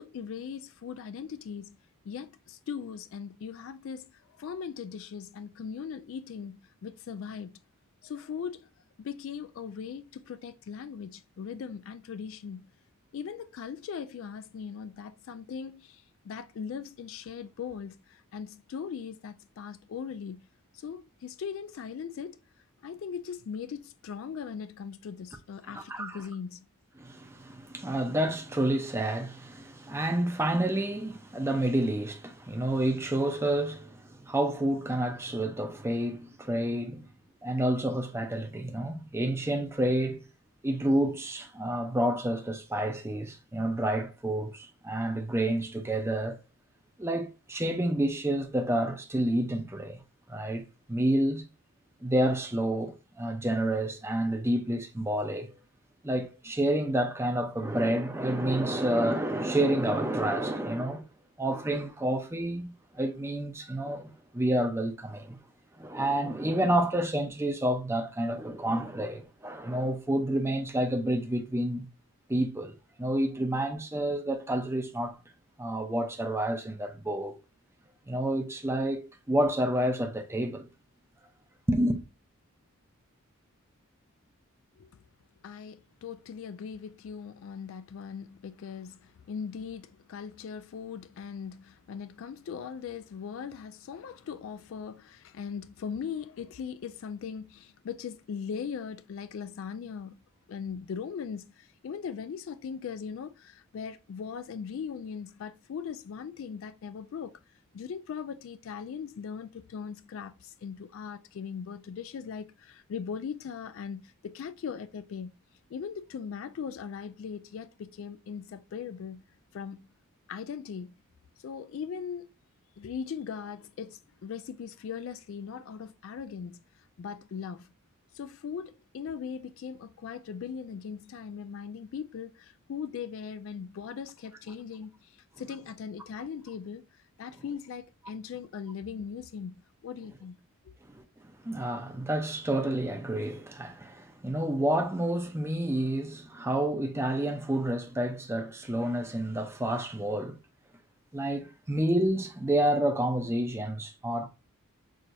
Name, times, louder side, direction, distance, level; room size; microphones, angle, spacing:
voice 1, 0.0-1.8 2.0-7.6 8.0-8.7 9.0-12.7 13.1-20.5 20.7-22.4 22.8-26.7 84.8-84.9 85.4-100.2 100.5-107.4 107.7-115.3 115.7-119.2 119.5-119.8 120.3-120.9 121.4-122.3 122.8-126.6 127.0-127.7 128.1-136.8 137.2-140.4, left 7 dB, 60° left, 0.3 m, -39 dB
voice 2, 25.7-26.2 27.0-37.1 37.4-40.2 40.6-46.4 47.0-50.0 50.3-51.5 52.0-55.5 56.0-61.1 61.4-65.4 65.8-71.9 72.3-75.2 75.6-77.3 78.1-80.7 81.7-82.0 140.9-150.4 151.1-154.3, right 1 dB, 10° right, 0.6 m, -29 dB
6.3 x 2.7 x 2.6 m
head